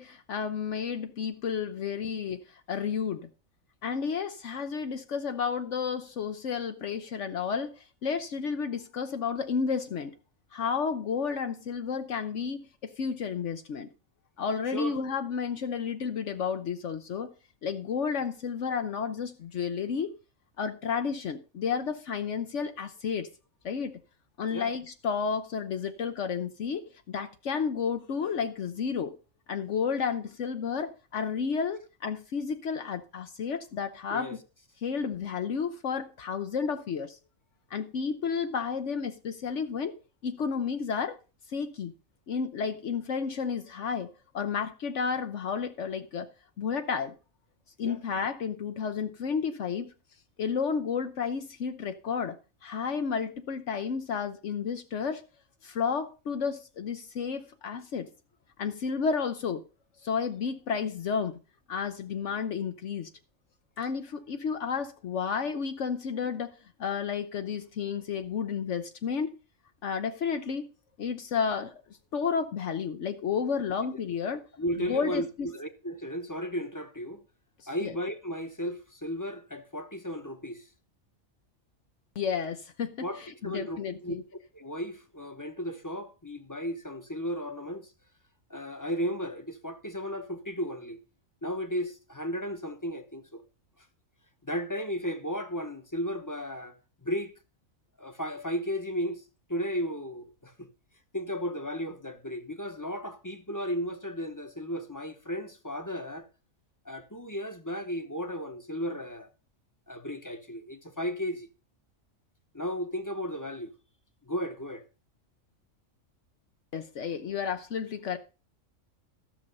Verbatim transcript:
uh, made people very rude. And yes, as we discuss about the social pressure and all, let's little bit discuss about the investment. How gold and silver can be a future investment. Already you Sure. have mentioned a little bit about this also. Like gold and silver are not just jewelry or tradition; they are the financial assets, right? Yeah. Unlike stocks or digital currency that can go to like zero, and gold and silver are real and physical a- assets that have Yes. held value for thousands of years, and people buy them especially when economics are shaky, in like inflation is high or market are vola- uh, like uh, volatile. In Yeah. fact, in two thousand twenty-five alone gold price hit record high multiple times as investors flock to the, s- the safe assets, and silver also saw a big price jump as demand increased. And if you, if you ask why we considered uh, like uh, these things a good investment, uh, definitely it's a store of value like over long period. I will tell you Gold one is this. right incident. Sorry to interrupt you. I Yes, buy myself silver at forty-seven rupees. yes. forty-seven rupees. Definitely. My wife uh, went to the shop. We buy some silver ornaments. Uh, I remember it is forty-seven or fifty-two only. Now it is one hundred and something, I think so. That time, if I bought one silver uh, brick, uh, five, five kilograms means today you think about the value of that brick, because lot of people are invested in the silvers. My friend's father, uh, two years back, he bought a one silver uh, uh, brick actually. It's a five kilograms. Now think about the value. Go ahead, go ahead. Yes, I- you are absolutely correct.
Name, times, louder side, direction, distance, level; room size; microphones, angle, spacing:
voice 1, 0.0-3.3 3.8-10.1 10.5-13.9 14.4-17.3 17.6-20.1 20.6-23.3 23.6-24.0 24.4-29.1 29.5-34.4 34.8-37.2 37.7-39.9 40.2-41.2 41.5-41.9 42.3-46.3 46.6-47.1 47.8-49.9 50.4-55.2 55.6-58.1 58.6-59.6 60.0-61.4 61.7-63.1 63.8-66.5 66.8-69.3 69.8-70.7 71.0-71.8 72.1-74.4 74.8-75.5 77.8-77.9 82.2-84.2 116.7-118.2, left 6 dB, 65° left, 1.1 m, -31 dB
voice 2, 74.6-77.2 77.7-80.7 83.0-84.1 84.5-87.9 88.5-91.0 91.4-93.4 94.4-97.3 98.0-99.2 99.5-100.7 101.1-106.3 106.8-109.3 109.9-111.5 112.5-113.7 114.2-114.8, equal, 15° left, 0.9 m, -34 dB
13.0 x 6.6 x 5.3 m
omnidirectional pair, 1.4 m